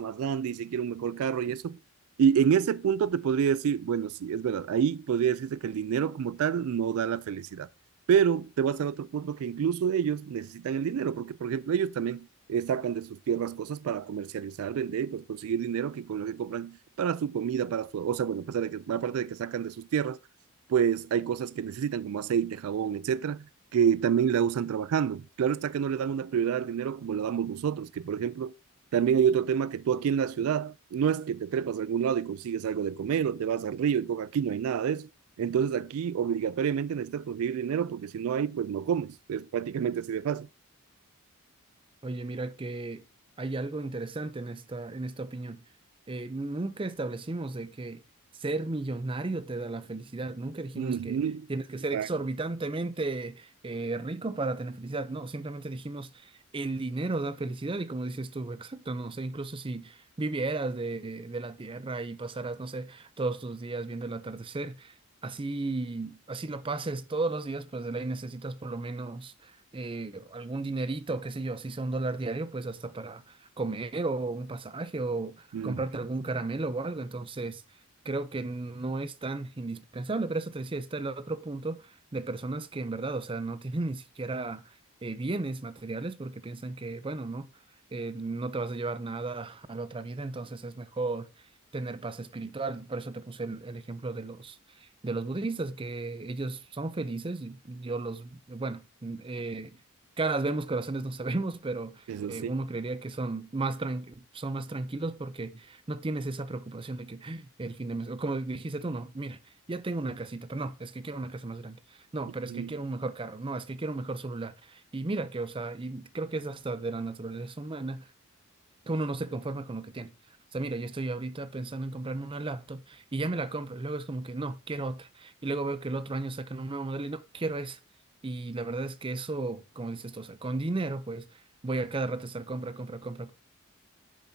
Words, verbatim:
más grande y se quiere un mejor carro y eso. Y en ese punto te podría decir, bueno, sí, es verdad, ahí podría decirte que el dinero como tal no da la felicidad. Pero te vas al otro punto que incluso ellos necesitan el dinero, porque por ejemplo ellos también eh, sacan de sus tierras cosas para comercializar, vender, pues conseguir dinero que con lo que compran para su comida, para su, o sea, bueno, a pesar de que, aparte de que sacan de sus tierras, pues hay cosas que necesitan como aceite, jabón, etcétera, que también la usan trabajando. Claro está que no le dan una prioridad al dinero como le damos nosotros, que por ejemplo, también hay otro tema que tú aquí en la ciudad, no es que te trepas a algún lado y consigues algo de comer o te vas al río y coges, aquí no hay nada de eso. Entonces aquí obligatoriamente necesitas conseguir dinero porque si no hay, pues no comes. Es prácticamente así de fácil. Oye, mira que hay algo interesante en esta, en esta opinión. Eh, nunca establecimos de que ser millonario te da la felicidad. Nunca dijimos uh-huh. que tienes que ser exorbitantemente eh, rico para tener felicidad. No, simplemente dijimos el dinero da felicidad y como dices tú, exacto, ¿no? O sea, incluso si vivieras de, de la tierra y pasaras, no sé, todos tus días viendo el atardecer, así, así lo pases todos los días, pues de ley necesitas por lo menos eh, algún dinerito, qué sé yo, si sea un dólar diario, pues hasta para comer o un pasaje o mm. comprarte algún caramelo o algo. Entonces, creo que no es tan indispensable, pero eso te decía, está el otro punto de personas que en verdad, o sea, no tienen ni siquiera eh, bienes materiales porque piensan que, bueno, no, eh, no te vas a llevar nada a la otra vida, entonces es mejor tener paz espiritual. Por eso te puse el, el ejemplo de los de los budistas, que ellos son felices, yo los, bueno, eh, caras vemos, corazones no sabemos, pero eh, sí. uno creería que son más, tran- son más tranquilos porque no tienes esa preocupación de que el fin de mes, o como dijiste tú, no, mira, ya tengo una casita, pero no, es que quiero una casa más grande, no, pero es que quiero un mejor carro, no, es que quiero un mejor celular, y mira que, o sea, y creo que es hasta de la naturaleza humana que uno no se conforma con lo que tiene. O sea, mira, yo estoy ahorita pensando en comprarme una laptop y ya me la compro. Y luego es como que no, quiero otra. Y luego veo que el otro año sacan un nuevo modelo y no, quiero esa. Y la verdad es que eso, como dices tú, o sea, con dinero, pues voy a cada rato estar compra, compra, compra.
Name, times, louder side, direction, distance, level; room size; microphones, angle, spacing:
voice 1, 0.0-1.8 2.2-7.7 8.1-20.2 20.7-23.5 23.7-28.5 28.9-35.1 35.4-40.5 50.8-51.5 51.9-52.1 75.5-75.8 102.1-102.5 112.5-112.7, right 8 dB, 85° right, 0.3 m, -28 dB
voice 2, 42.0-43.0 43.4-45.6 46.1-48.0 48.4-51.2 51.5-64.9 65.2-77.6 78.0-84.7 85.0-87.5 87.9-91.3 91.7-99.8 100.2-109.4 109.7-111.8 112.1-118.1 118.9-120.1 120.5-127.8 128.2-133.3, right 2 dB, 25° right, 0.5 m, -34 dB
10.0 x 7.0 x 2.7 m
head